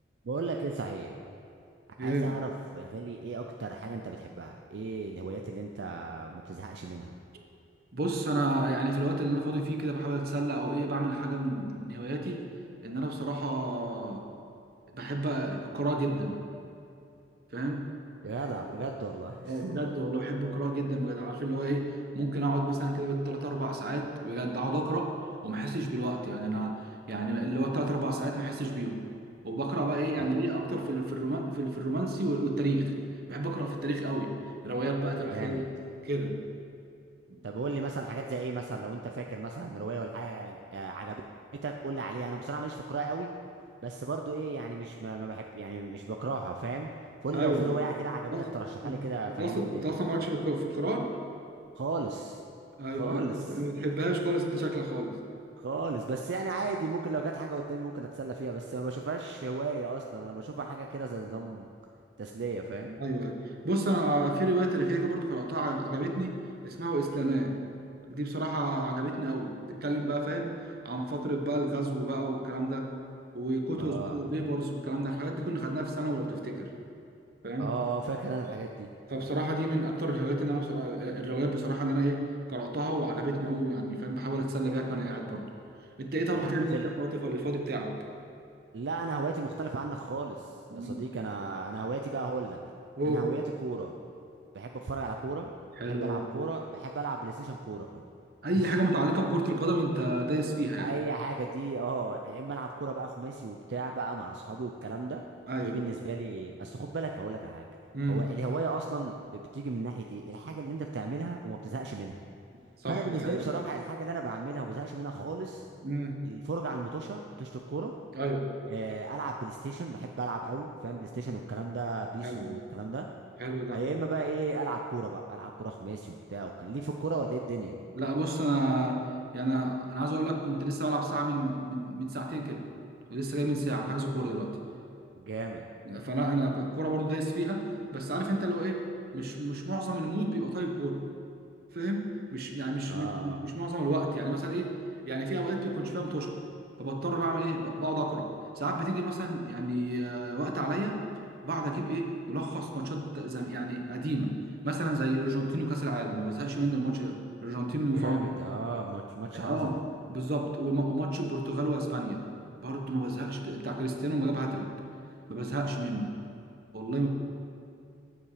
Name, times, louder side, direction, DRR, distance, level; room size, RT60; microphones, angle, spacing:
voice 1, 0.2-1.2 2.0-7.1 18.2-19.8 30.2-30.4 35.3-35.6 37.4-41.2 41.6-43.3 43.8-46.9 47.2-49.9 51.8-52.4 52.9-53.9 55.6-61.7 62.2-63.0 73.8-74.2 77.6-78.9 86.3-86.9 88.7-90.5 90.8-92.6 93.0-93.9 94.5-95.5 95.8-98.0 98.6-98.9 100.8-105.2 105.6-107.7 108.1-112.1 112.9-115.6 116.2-117.9 118.7-123.1 123.7-127.8 135.2-135.6 142.9-143.4 157.9-159.8, right 3 dB, 80° right, 3 dB, 0.4 m, -35 dB
voice 2, 2.0-2.3 7.9-12.4 12.8-14.3 14.9-16.4 17.5-17.8 18.5-18.6 19.4-21.9 22.1-25.1 25.4-26.8 27.1-29.0 29.4-32.9 33.3-34.3 34.6-35.6 36.0-36.4 37.3-37.4 47.3-47.8 48.3-48.5 48.8-49.0 49.3-51.1 52.8-55.2 63.0-63.4 63.6-66.4 66.6-67.5 68.1-70.5 70.8-72.9 73.3-76.7 77.4-77.7 78.4-78.5 79.1-85.5 86.0-87.9 90.7-91.0 93.0-93.3 95.8-96.2 98.4-100.9 105.5-105.8 107.9-108.2 112.8-113.5 115.8-116.2 118.1-118.5 122.2-122.5 123.4-123.8 128.0-129.0 129.3-132.7 133.1-134.5 135.8-138.8 139.1-141.0 141.7-144.7 145.1-146.4 146.8-148.3 148.6-151.0 151.4-154.3 154.6-158.2 159.3-159.8 160.1-162.3 162.6-164.7 165.3-166.2 166.7-167.1, right 1 dB, 60° right, 3 dB, 0.9 m, -31 dB
8.6 x 7.3 x 4.9 m, 2.6 s
head